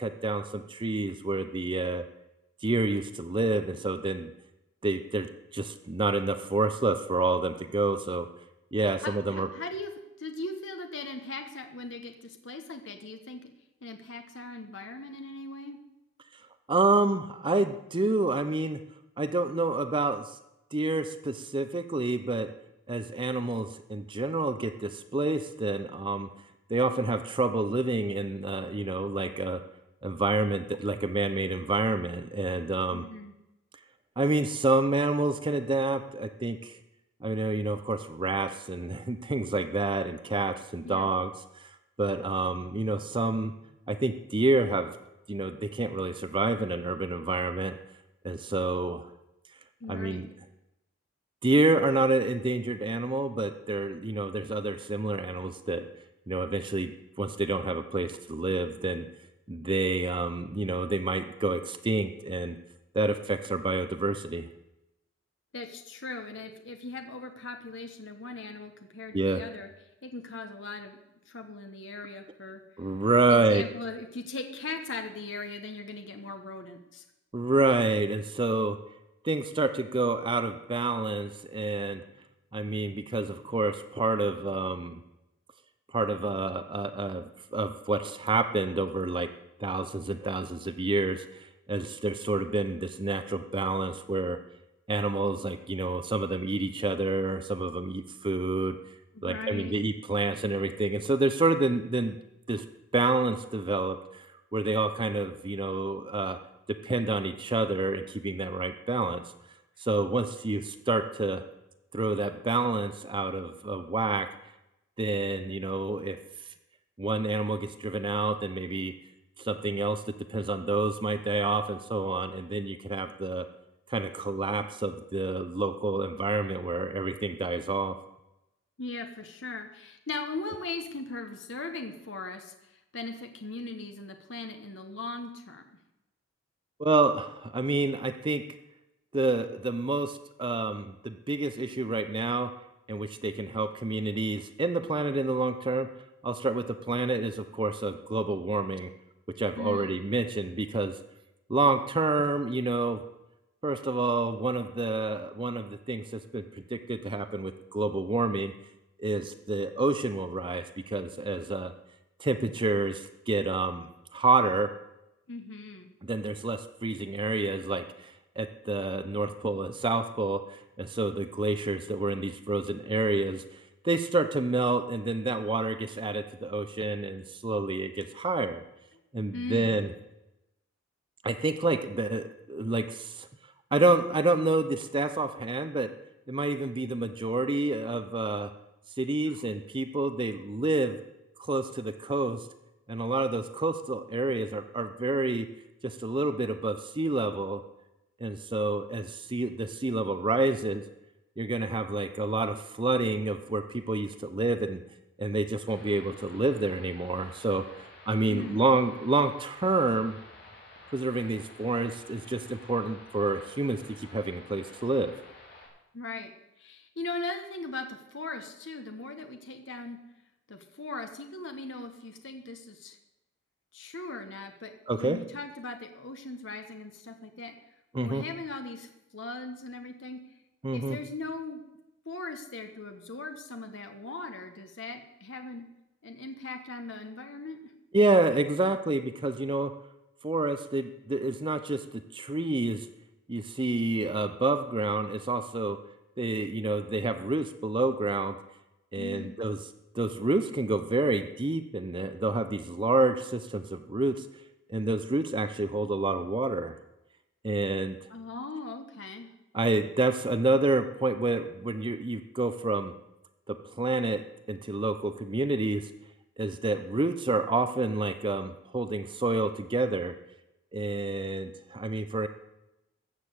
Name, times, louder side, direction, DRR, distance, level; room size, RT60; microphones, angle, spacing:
voice 1, 0.0-2.0 2.6-4.3 4.8-8.3 8.7-9.5 16.7-18.8 19.2-20.2 20.7-22.5 22.9-26.3 26.7-29.6 30.0-33.0 34.2-36.8 37.2-41.3 41.6-41.7 42.0-43.5 43.9-44.9 45.3-47.8 48.2-49.1 49.9-50.3 51.4-55.8 56.3-56.9 57.2-59.1 59.5-62.6 62.9-64.5 69.1-69.4 72.8-73.6 77.3-78.8 79.2-82.0 82.5-85.0 85.9-89.3 89.6-94.4 94.9-98.8 99.2-102.2 102.5-102.6 102.9-104.3 104.5-106.4 106.8-109.2 109.8-111.4 111.9-114.3 115.0-116.2 117.0-118.9 119.4-120.0 120.3-123.4 123.9-127.9 136.8-138.4 139.1-142.5 142.9-145.9 146.2-148.9 149.4-150.9 151.5-153.0 153.6-158.5 159.0-161.7 162.2-164.7 166.0-178.6 179.1-179.9 181.2-183.3 183.7-185.9 186.3-188.5 189.0-191.0 191.4-192.4 192.9-195.5 195.8-197.6 198.2-200.8 201.4-204.8 205.2-207.6 208.1-210.2 210.9-215.1 224.9-225.2 227.9-228.2 230.6-231.0 237.9-239.7 240.2-241.8 242.1-242.9 243.3-245.8 246.2-248.4 248.9-249.6 249.9-254.2 254.7-256.7 257.4-258.0 259.5-262.9 263.5-264.2 264.5-265.9 266.4-270.1 270.7-272.3, right 2 dB, 25° right, 11 dB, 0.7 m, -28 dB
voice 2, 9.0-9.9 10.2-13.4 13.8-15.8 32.9-33.3 40.8-41.1 49.8-50.2 65.5-69.7 70.0-71.0 71.3-72.6 73.3-77.0 99.1-99.8 128.8-135.6 149.5-150.0 165.3-165.9 179.3-179.8 189.3-189.4 208.3-208.6 215.9-216.3 216.6-220.0 220.5-223.0 223.7-227.5 228.0-230.2 230.7-231.6 232.0-235.7 236.0-237.7 249.0-249.4 258.1-259.3, left 3 dB, 80° left, 6 dB, 1.2 m, -39 dB
old radio noise, 205.7-215.7, left 2 dB, 55° left, 3.4 m, -51 dB
15.0 x 6.7 x 8.2 m, 0.90 s
head